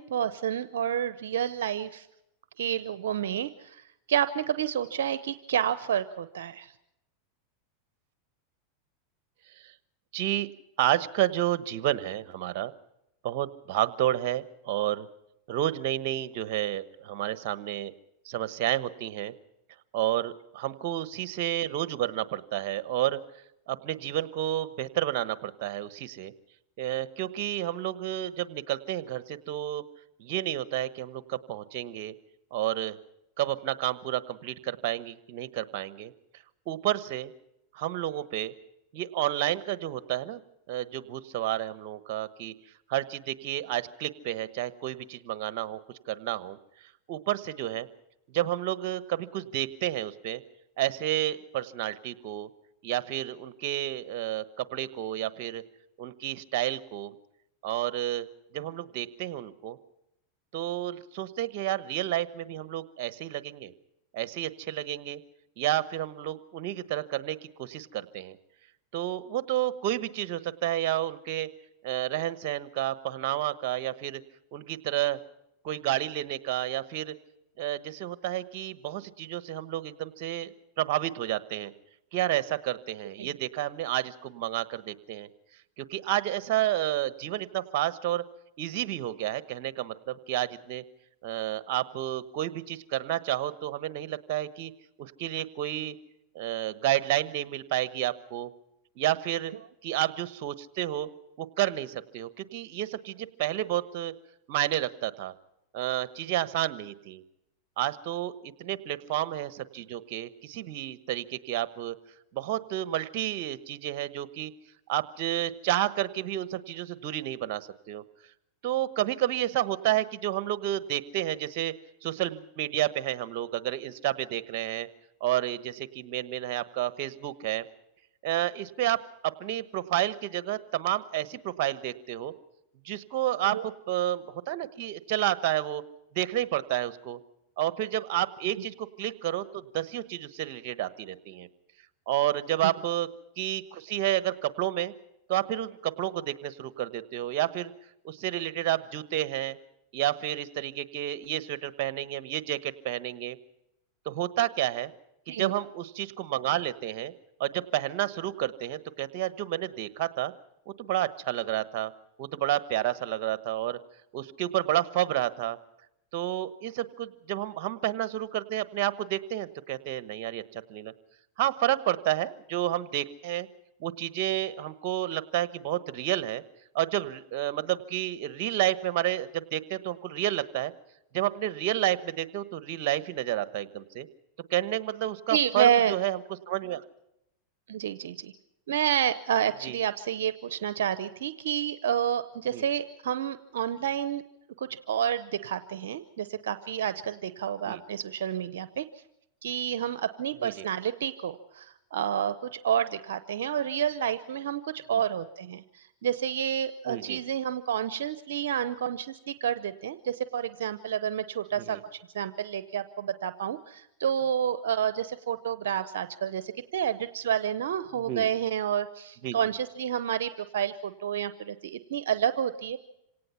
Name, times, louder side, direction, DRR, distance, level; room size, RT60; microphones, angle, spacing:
voice 1, 0.0-2.1 2.6-6.7 83.2-83.3 133.5-133.6 142.6-142.7 155.3-155.5 185.3-185.9 187.7-188.3 188.7-194.2 194.9-198.8 199.4-222.8, right 9 dB, 80° right, 13 dB, 0.7 m, -29 dB
voice 2, 10.1-10.5 10.8-12.7 13.2-15.1 15.5-17.9 18.2-19.3 19.9-23.2 23.7-26.3 26.8-29.8 30.2-32.1 32.5-33.0 33.4-36.1 36.7-37.3 37.7-38.5 38.9-40.4 40.7-42.5 42.9-45.8 46.1-46.6 47.1-47.9 48.3-50.4 50.8-52.5 52.8-55.6 56.0-57.1 57.6-58.3 58.5-59.8 60.5-63.7 64.1-65.2 65.6-68.4 68.9-71.5 71.8-74.2 74.5-75.2 75.6-77.1 77.6-80.5 80.8-81.7 82.1-85.3 85.8-88.2 88.6-90.8 91.2-94.7 95.0-95.9 96.3-98.5 99.0-99.5 99.8-101.1 101.4-104.1 104.5-105.3 105.7-107.2 107.8-112.0 112.3-114.5 114.9-118.0 118.6-121.7 122.0-124.9 125.2-127.7 128.2-129.0 129.2-132.3 132.8-135.8 136.1-137.2 137.6-141.5 142.1-143.1 143.4-144.9 145.3-147.7 148.0-149.6 149.9-153.4 154.0-154.9 155.3-157.1 157.4-160.3 160.8-161.9 162.2-163.8 164.1-165.6 166.1-170.9 171.4-173.5 173.8-176.4 176.7-180.7 181.1-184.1 184.5-186.2 186.5-186.8 189.6-189.8 192.5-192.6 197.7-197.8 200.4-200.6 204.9-205.0 206.9-207.2 211.6-211.8 218.1-218.3 219.2-219.4, right 13 dB, 60° right, 13 dB, 1.2 m, -30 dB
26.5 x 18.0 x 5.8 m, 0.84 s
hypercardioid pair, 115°, 0 cm